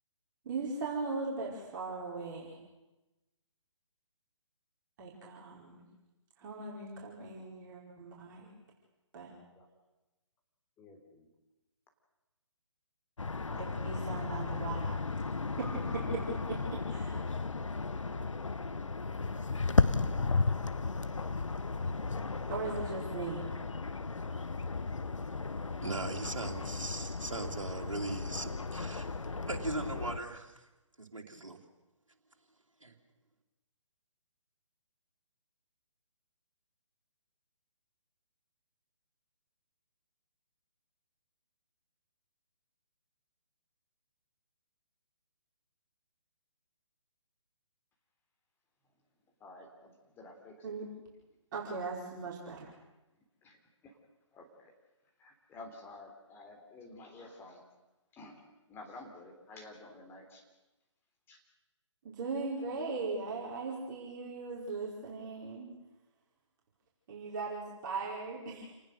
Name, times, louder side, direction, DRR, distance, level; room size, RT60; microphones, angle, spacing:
voice 1, 0.4-2.6 5.0-5.8 6.4-8.5 9.1-9.3 13.5-15.0 15.6-16.2 16.7-17.2 22.5-23.4 50.6-50.9 51.5-52.7 62.0-65.8 67.1-68.7, right 4 dB, 40° right, -4 dB, 4.9 m, -39 dB
voice 2, 10.8-11.3 18.8-18.9 49.4-50.8 53.4-54.0 54.3-54.7 55.2-57.6 58.1-58.4 58.7-60.4 61.3-61.4, left 2 dB, 15° left, 2 dB, 3.6 m, -52 dB
sound 1, 13.2-30.2, left 4 dB, 80° left, 1.1 m, -34 dB
voice 3, 25.8-29.1 29.5-30.5 31.0-31.6 32.8-32.9, right 2 dB, 90° right, 1 dB, 2.9 m, -39 dB
28.5 x 19.5 x 6.7 m, 1.0 s
figure-of-eight pair, 140°, 16 cm